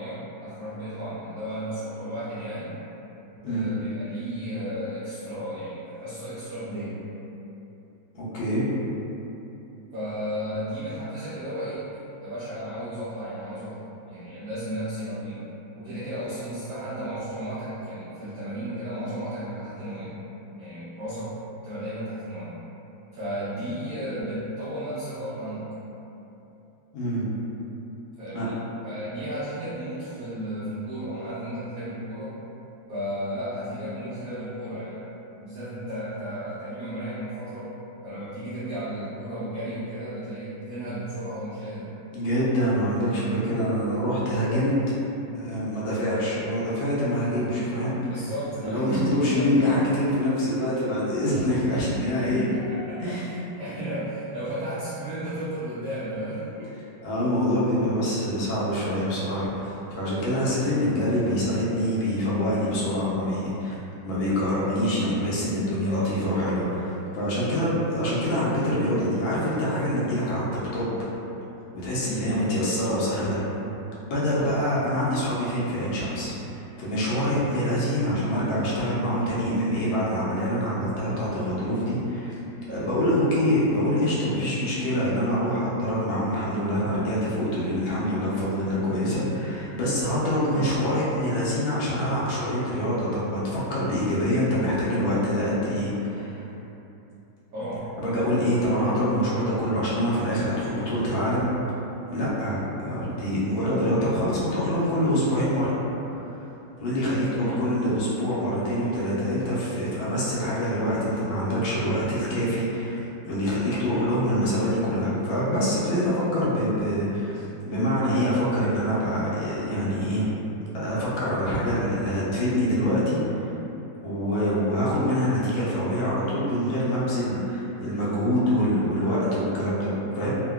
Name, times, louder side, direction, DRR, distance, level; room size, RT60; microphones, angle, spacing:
voice 1, 0.0-2.8 3.3-7.1 9.9-20.2 20.6-22.6 23.1-25.7 28.2-32.4 32.9-35.0 35.4-37.7 38.0-42.0 48.1-49.7 52.1-56.7 65.9-66.2 72.0-72.5 74.3-74.5 82.7-83.2 90.5-90.7 97.5-97.9 107.4-107.6 107.9-108.1, equal, 80° right, -11 dB, 0.8 m, -34 dB
voice 2, 8.1-8.7 26.9-27.3 28.3-28.5 42.1-44.8 45.3-48.2 48.6-52.4 53.0-53.3 57.0-63.8 64.0-70.9 71.8-73.4 74.0-82.3 82.7-96.4 98.0-101.5 102.1-105.8 106.2-106.4 106.8-113.0 113.3-120.3 120.7-123.5 124.0-130.3, equal, 80° left, -8 dB, 1.5 m, -25 dB
3.6 x 2.2 x 2.3 m, 2.9 s
omnidirectional pair, 2.1 m